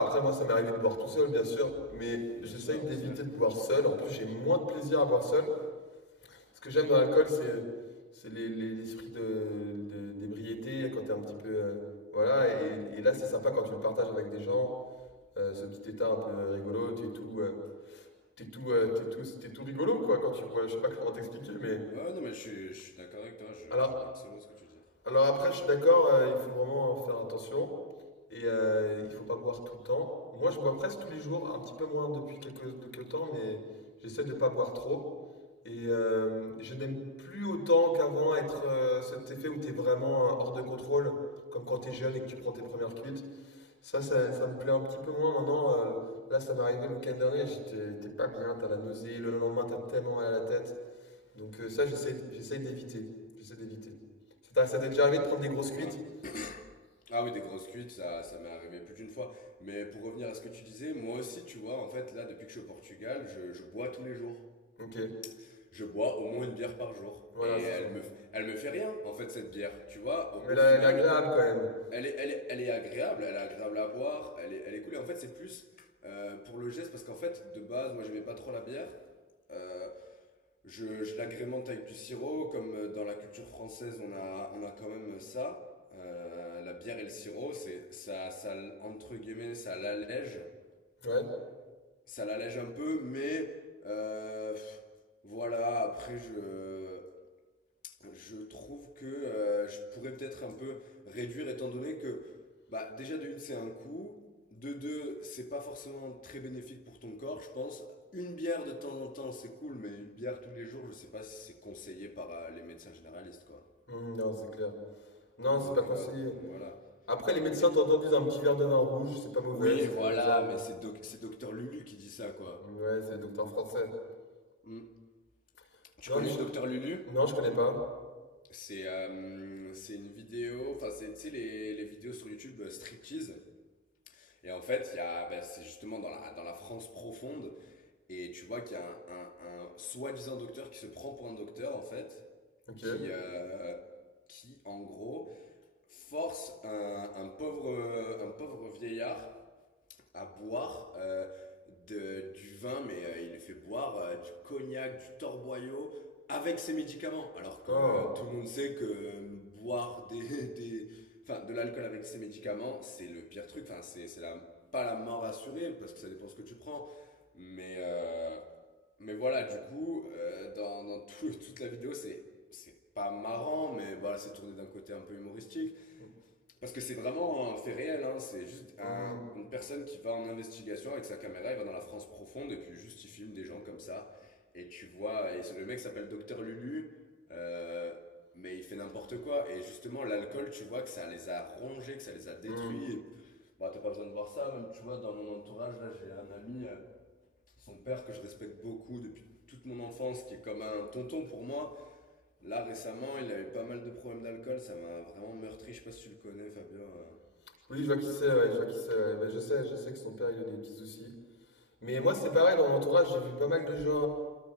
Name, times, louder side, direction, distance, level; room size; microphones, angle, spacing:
voice 1, 0.0-5.5 6.3-7.7 8.2-11.8 12.1-14.7 15.4-17.6 17.9-18.0 18.4-21.8 23.7-23.9 25.0-27.7 28.3-33.6 34.0-35.0 35.6-41.2 41.5-43.2 43.8-46.0 46.3-50.7 51.3-53.1 53.4-53.9 54.5-55.9 64.8-65.1 67.3-67.9 70.4-71.7 91.0-91.3 113.9-114.7 115.4-116.3 117.1-120.5 122.6-123.9 126.1-126.3 127.1-127.8 142.7-143.0 157.7-158.1 178.8-179.2 192.5-192.8 207.7-211.1 211.8-214.1, left 1 dB, 70° left, 7.1 m, -30 dB
voice 2, 2.4-3.2 13.0-13.1 21.9-24.8 55.8-56.0 56.2-56.7 57.1-64.4 65.2-71.1 71.9-79.0 79.5-80.1 80.6-90.5 92.1-94.8 95.2-97.1 97.8-102.3 102.7-104.2 104.5-113.7 115.6-116.9 117.6-117.7 119.5-122.7 124.6-125.0 126.0-127.1 128.5-133.4 134.1-137.7 138.1-142.2 142.8-143.9 144.3-145.4 145.9-149.3 150.1-167.1 167.3-168.6 169.0-176.0 176.6-187.0 187.3-188.1 188.3-196.9 197.6-201.9 202.4-207.2 208.2-208.3, left 1 dB, 45° left, 2.5 m, -39 dB
29.0 x 28.0 x 6.7 m
head